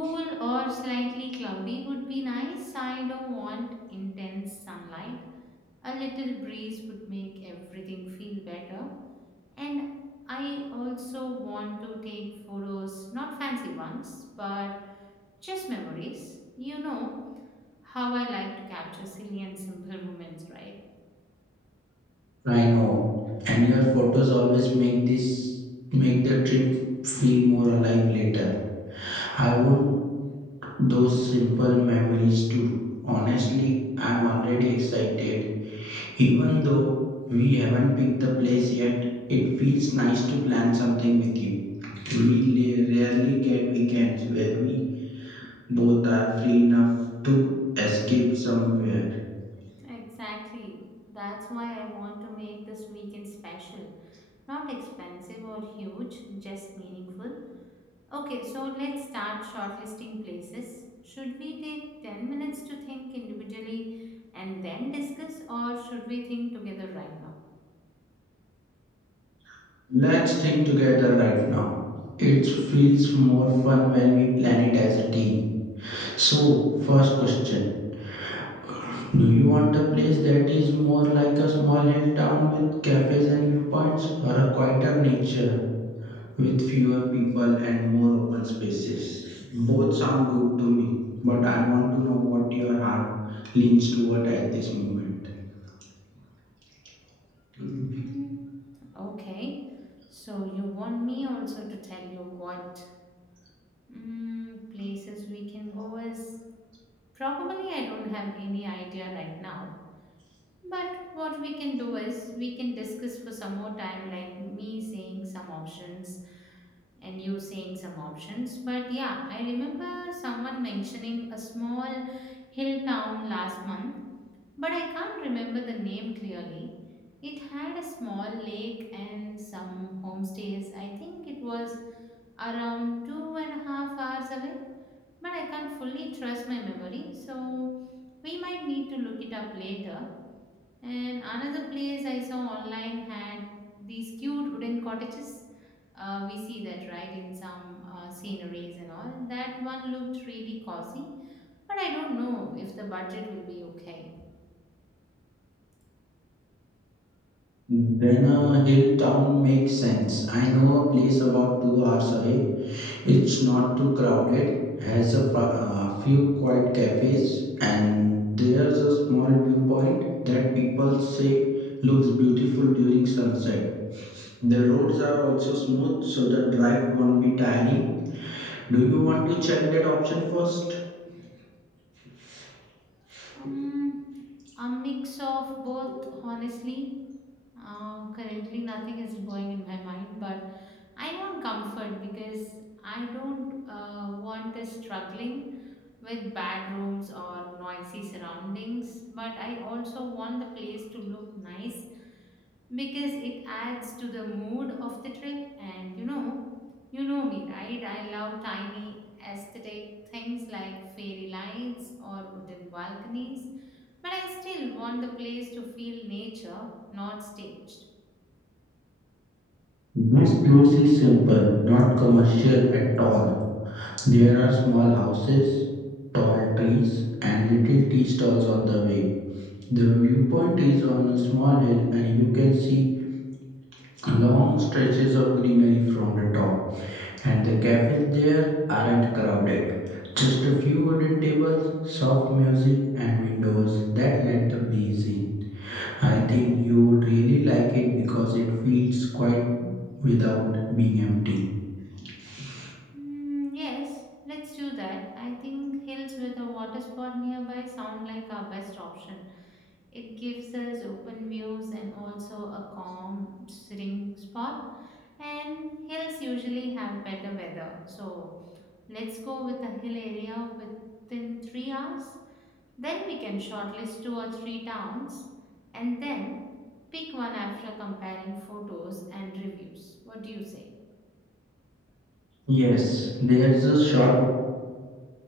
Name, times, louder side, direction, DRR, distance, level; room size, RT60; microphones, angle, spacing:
voice 1, 0.0-5.2 5.8-8.9 9.6-9.9 10.3-15.1 15.4-17.1 17.8-20.7 49.8-57.4 58.1-60.7 61.0-67.3 97.7-98.4 98.9-99.6 100.1-102.9 103.9-106.3 107.1-109.7 110.6-116.6 117.0-123.9 124.6-126.7 127.2-132.0 132.4-134.6 135.2-137.7 138.2-140.1 140.8-143.4 143.8-145.3 145.6-154.1 183.3-184.0 184.6-186.9 187.6-192.5 192.8-195.7 196.0-202.2 202.7-206.4 206.9-217.8 252.9-268.3 268.9-270.7 271.1-272.1 272.8-275.2 275.7-276.4 276.9-280.6, left 1 dB, ahead, -4 dB, 0.4 m, -35 dB
voice 2, 22.4-23.1 23.4-25.6 25.9-26.7 27.0-28.5 28.9-30.0 30.8-32.7 33.0-35.4 35.6-36.9 37.3-38.9 39.3-41.6 42.0-44.8 45.1-46.8 47.2-47.5 47.8-49.1 69.5-69.6 69.9-71.7 72.2-75.4 75.8-77.7 78.0-85.6 86.0-90.9 91.2-93.0 93.3-95.1 97.6-97.9 157.7-164.4 164.8-169.9 170.2-173.6 173.9-177.8 178.1-180.8 182.2-182.5 183.1-183.3 219.9-223.3 223.6-225.6 226.1-229.1 229.7-232.8 234.0-241.6 241.8-245.2 245.5-249.7 250.0-251.4 252.0-252.7 282.5-284.2, left 1 dB, 85° right, -4 dB, 1.1 m, -22 dB
3.5 x 2.6 x 2.5 m, 1.5 s
head